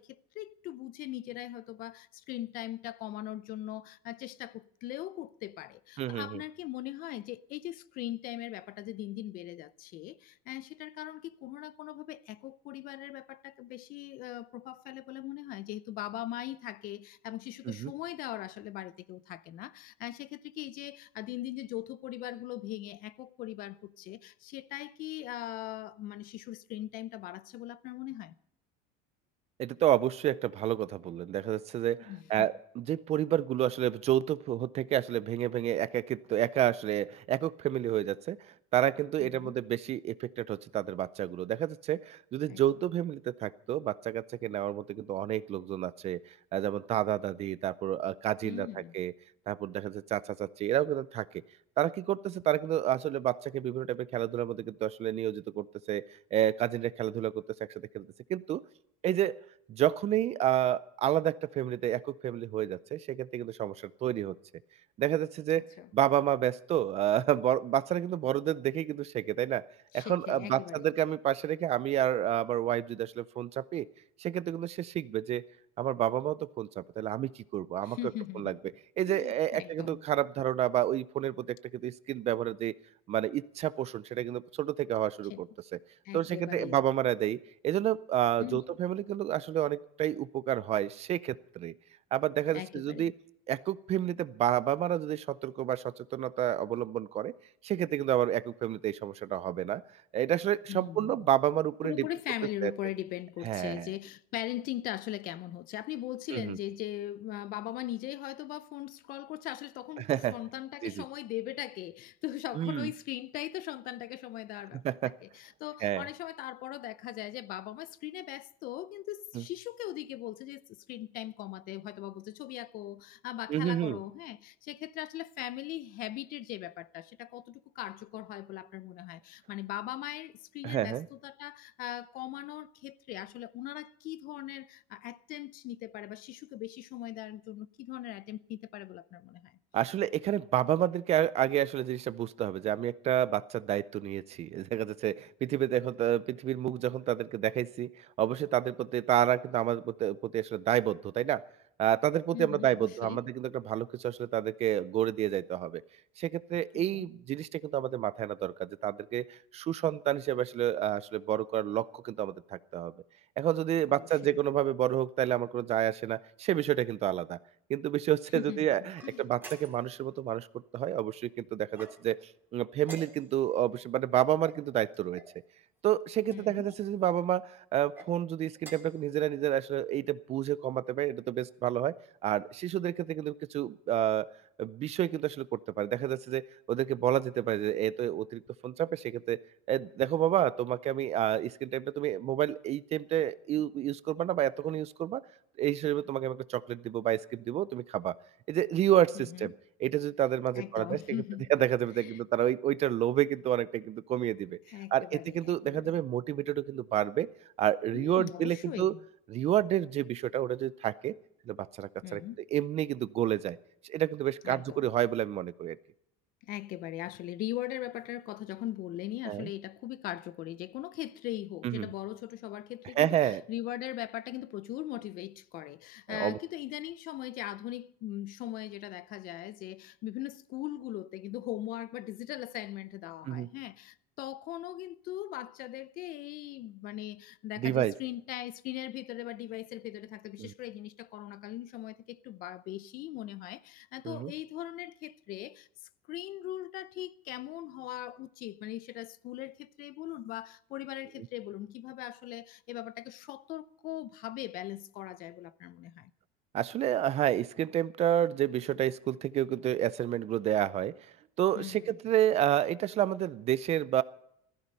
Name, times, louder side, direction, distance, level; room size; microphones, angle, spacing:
voice 1, 0.0-28.3 32.1-32.5 39.2-39.5 42.5-42.6 48.4-48.9 65.6-65.9 69.9-70.9 77.8-78.7 79.1-80.0 85.3-85.4 86.1-86.8 88.4-88.8 92.5-93.1 100.7-101.3 101.8-139.5 152.3-153.2 156.7-157.1 163.9-164.0 164.2-164.4 168.3-168.7 169.0-169.2 176.3-176.7 199.1-199.5 200.6-201.5 202.0-202.2 204.7-206.0 207.9-209.0 212.0-212.4 214.4-214.9 216.4-245.7 246.1-256.1 261.6-262.0, left 15 dB, 50° left, 0.6 m, -40 dB
voice 2, 6.0-6.4 17.7-17.9 29.6-38.4 38.7-46.2 46.5-49.1 49.5-51.3 51.8-56.0 56.3-57.4 57.9-58.6 59.0-59.4 59.7-64.3 65.0-65.6 65.9-69.6 69.9-73.9 74.2-75.4 75.8-78.0 78.3-78.6 79.0-82.7 83.1-85.5 86.1-91.7 92.1-93.1 93.5-97.3 97.6-99.8 100.1-102.1 102.6-102.7 103.4-103.9 106.3-106.6 110.0-110.4 110.8-111.0 112.6-112.9 114.8-115.1 115.8-116.1 119.3-119.4 123.5-124.0 130.6-131.1 139.7-151.4 151.8-155.8 156.2-162.9 163.4-167.4 167.7-172.2 172.5-175.2 175.8-181.9 182.2-184.3 184.6-189.4 189.7-195.2 195.6-198.1 198.5-199.5 199.8-201.0 201.5-204.6 204.9-207.3 207.6-208.9 209.3-211.1 211.5-212.2 212.5-213.6 213.9-215.8 219.3-219.5 221.6-221.9 223.0-223.4 226.1-226.4 233.3-233.5 237.6-237.9 240.4-240.5 244.0-244.3 256.5-261.0 261.4-264.0, right 12 dB, 35° right, 0.5 m, -30 dB
sound 1, 168.9-170.0 171.7-172.3 172.8-173.5 174.4-175.4 176.3-176.8 177.8-178.1 178.6-179.0, right 3 dB, 10° right, 2.5 m, -49 dB
15.5 x 14.5 x 5.3 m
cardioid pair, 160°, 19 cm